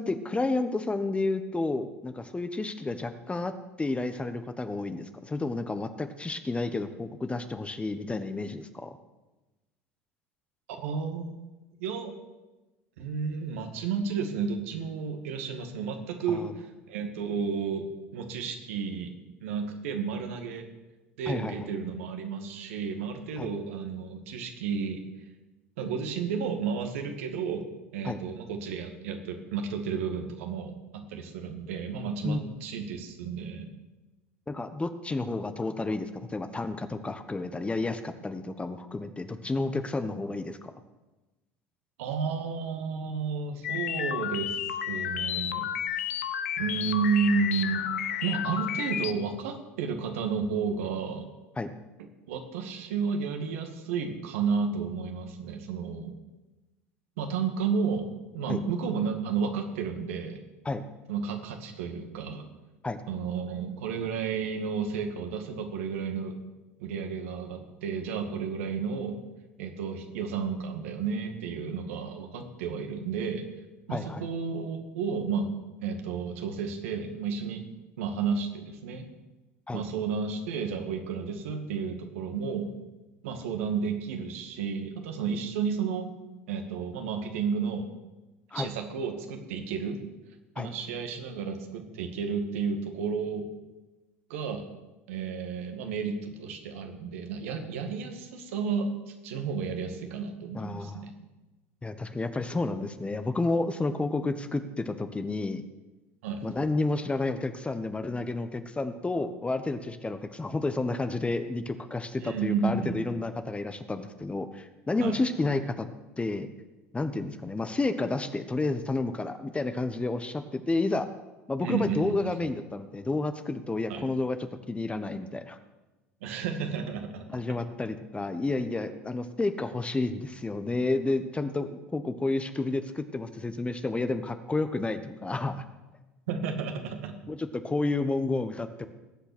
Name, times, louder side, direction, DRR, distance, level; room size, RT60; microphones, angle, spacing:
voice 1, 0.0-3.5 3.8-9.0 16.3-16.5 21.3-21.5 23.4-23.5 28.0-28.2 32.2-32.5 34.5-40.7 51.6-51.7 58.5-58.6 60.6-60.8 62.8-63.0 73.9-74.2 79.7-79.8 88.5-88.7 90.5-90.7 100.5-101.0 101.8-105.6 106.4-115.9 116.2-116.5 116.9-121.1 121.5-125.6 127.3-135.7 137.3-138.9, left 2 dB, 15° left, 10 dB, 1.2 m, -31 dB
voice 2, 10.8-11.2 11.8-12.1 13.0-17.9 18.1-19.1 19.4-20.6 21.2-25.0 25.8-27.7 27.9-33.7 42.0-44.6 44.9-45.7 46.6-47.9 48.2-51.3 52.3-56.1 57.2-58.1 58.3-60.4 61.1-62.4 63.1-66.3 66.8-69.2 69.6-73.5 73.9-77.6 78.0-79.0 79.7-82.7 83.2-86.1 86.5-87.9 88.5-90.0 90.6-93.5 94.3-94.7 95.1-101.1 106.2-106.5 112.2-112.9 115.0-115.2 121.6-122.2 123.9-124.0 126.2-127.3 136.3-137.2, right 5 dB, 70° right, 5 dB, 2.0 m, -32 dB
sound 1, 43.6-49.1, left 9 dB, 75° left, 0.8 m, -32 dB
20.0 x 8.2 x 6.2 m, 1.1 s
figure-of-eight pair, 70°, 8 cm